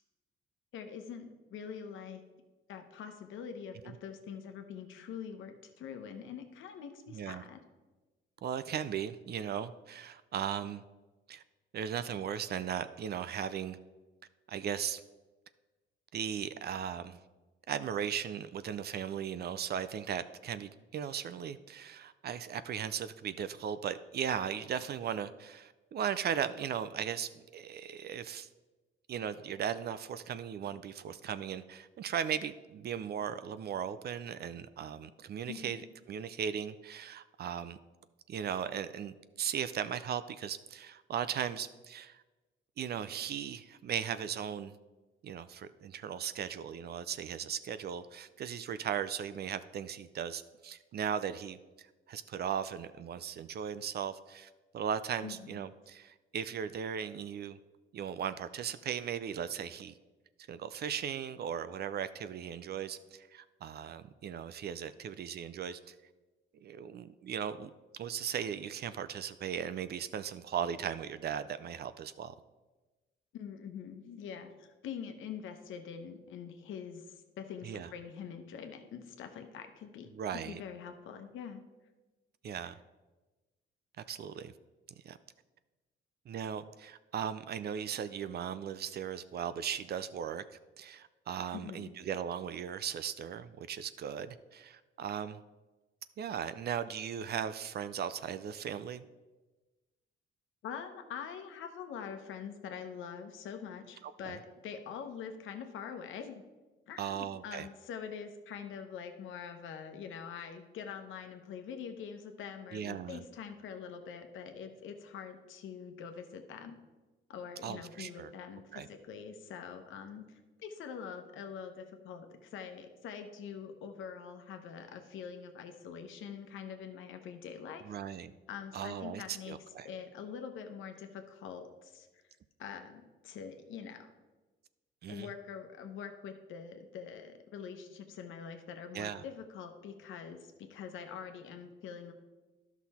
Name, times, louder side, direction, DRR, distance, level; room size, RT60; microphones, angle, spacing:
voice 1, 0.7-2.2 2.7-7.6 35.5-35.8 55.2-55.6 73.3-81.6 91.5-91.9 100.6-106.4 106.9-116.8 117.3-127.9 128.5-129.5 129.8-132.1 132.6-134.1 135.1-142.1, left 7 dB, 80° left, 6 dB, 1.0 m, -44 dB
voice 2, 8.4-10.8 11.3-11.4 11.7-13.8 14.5-15.0 16.1-17.2 17.7-28.5 29.1-35.8 36.1-37.8 38.3-42.2 42.8-44.7 45.2-57.6 57.9-59.9 60.5-65.9 66.6-67.7 68.0-72.3 77.6-77.9 80.1-80.6 82.4-82.7 84.1-84.5 85.0-85.2 86.3-90.4 90.8-95.4 96.2-99.0 104.0-104.4 107.0-107.7 112.7-113.2 117.6-118.3 118.7-118.9 127.8-128.3 128.7-129.9 135.0-135.3 138.9-139.2, right 8 dB, 55° right, 13 dB, 0.5 m, -37 dB
11.0 x 6.0 x 4.2 m, 1.2 s
cardioid pair, 90°, 20 cm